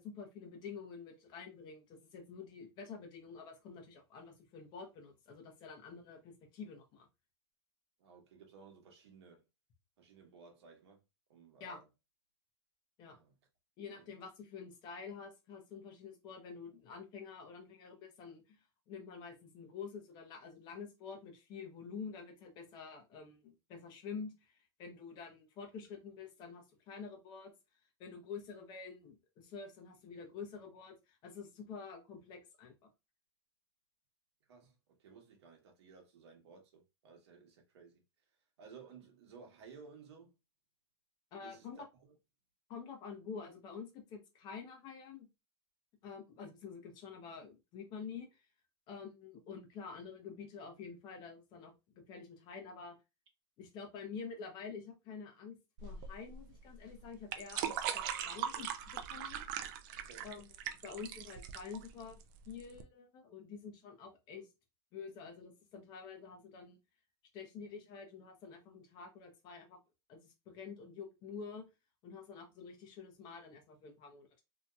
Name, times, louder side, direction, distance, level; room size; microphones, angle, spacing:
voice 1, 0.0-7.1 11.6-11.8 13.0-13.2 13.8-18.6 18.9-27.5 28.0-32.7 41.3-41.8 42.7-45.3 46.0-48.4 48.9-53.0 53.6-59.4 60.2-60.5 60.8-62.2 62.5-64.5 64.9-66.8 67.3-69.8 70.1-71.6 72.0-74.4, left 5 dB, 30° left, 0.8 m, -48 dB
voice 2, 8.0-9.4 10.0-11.0 11.3-11.9 13.0-13.3 14.0-14.1 34.5-34.7 35.0-38.0 38.6-40.3 41.4-41.8 60.1-60.3, right 5 dB, 75° right, 1.2 m, -57 dB
sound 1, 55.8-62.8, right 9 dB, 45° right, 0.4 m, -40 dB
2.8 x 2.7 x 2.3 m
supercardioid pair, 155°, 14 cm